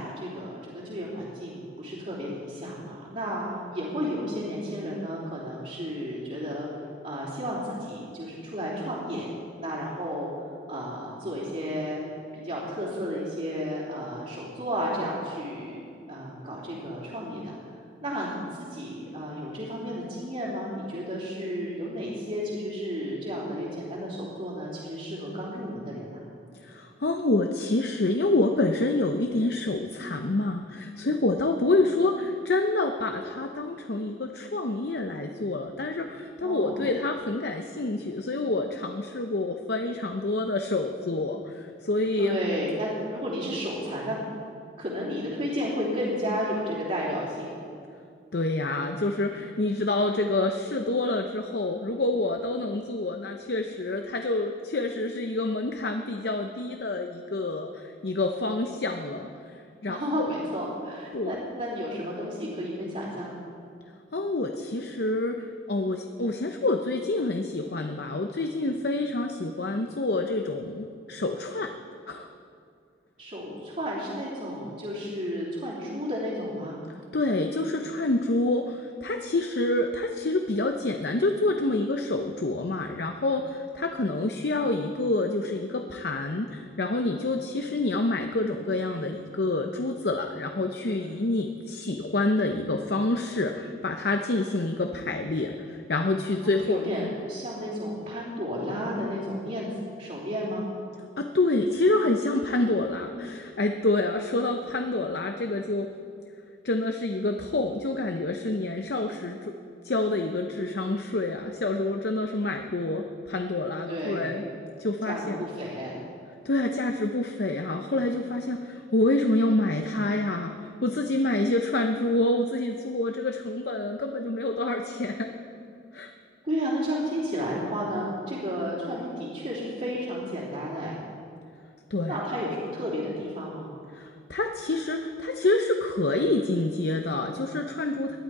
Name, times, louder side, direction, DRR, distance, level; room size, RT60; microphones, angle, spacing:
voice 1, 0.0-6.7 7.0-9.3 9.6-12.0 12.3-15.8 16.1-17.5 18.0-26.2 36.4-36.8 42.2-44.2 44.8-47.5 59.9-63.4 73.2-76.8 91.0-91.2 96.4-99.7 100.0-100.7 113.9-114.4 115.0-116.0 126.4-130.9 132.0-133.7, equal, 45° right, -10 dB, 3.3 m, -32 dB
voice 2, 26.6-42.4 48.3-60.3 61.1-61.4 64.1-71.7 72.1-72.3 77.1-97.1 101.2-105.9 106.6-109.5 109.8-114.4 114.8-115.4 116.4-125.3 125.9-126.1 131.9-132.2 133.9-138.2, left 2 dB, 60° left, 5 dB, 0.7 m, -27 dB
20.5 x 11.5 x 4.8 m, 2.4 s
head